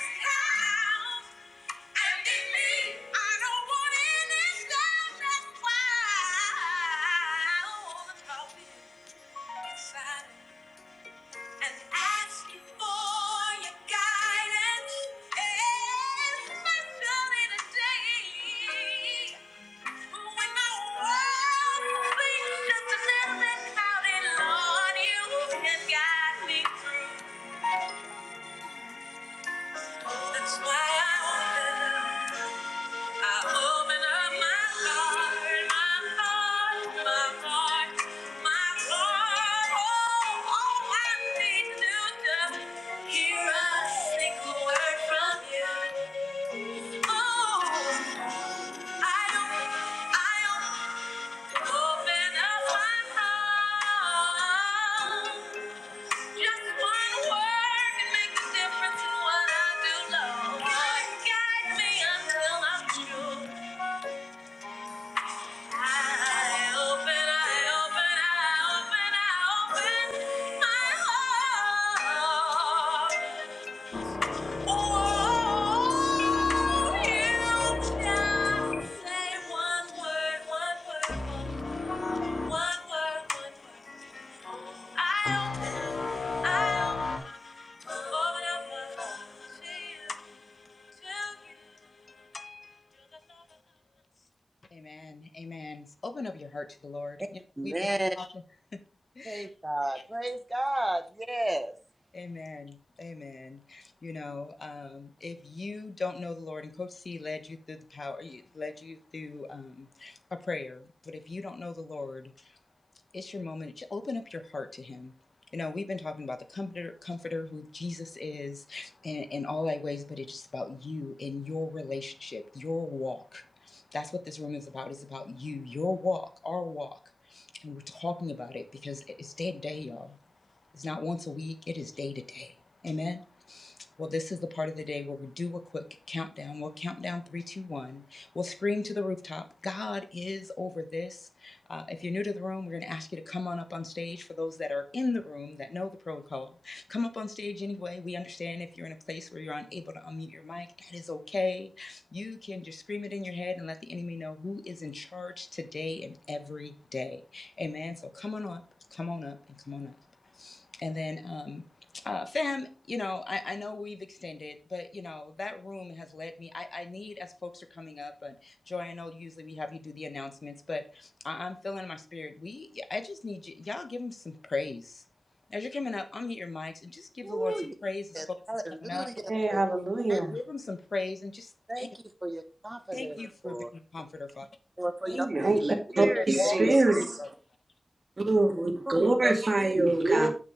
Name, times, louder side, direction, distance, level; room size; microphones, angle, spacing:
voice 1, 0.0-92.8 93.1-93.4 94.7-97.8 98.2-98.3 98.7-98.8 99.2-99.5 102.1-112.3 113.1-115.1 115.5-127.0 127.3-130.2 130.7-132.5 132.8-158.6 158.9-160.0 160.4-161.6 162.0-175.0 175.5-178.4 178.8-179.1 180.3-181.5 181.8-181.9 182.9-183.6 183.9-184.1 185.1-185.2 185.5-185.7 186.2-186.6 187.2-187.3, left 3 dB, 65° left, 1.2 m, -32 dB
sound 1, 73.9-80.0 80.3-80.5 81.1-82.6 83.0-83.1 85.2-87.2, left 3 dB, 80° left, 2.2 m, -32 dB
voice 2, 97.6-98.2 99.2-101.7 177.2-177.7 178.1-179.1 179.5-179.6 180.1-180.2 181.7-183.7 184.8-185.2 186.0-186.2 188.9-189.3, right 1 dB, 15° right, 1.2 m, -33 dB
voice 3, 179.3-180.3 185.1-187.1 188.3-190.3, right 2 dB, 45° right, 2.2 m, -25 dB
9.2 x 6.1 x 4.8 m
wide cardioid pair, 85°, 0 cm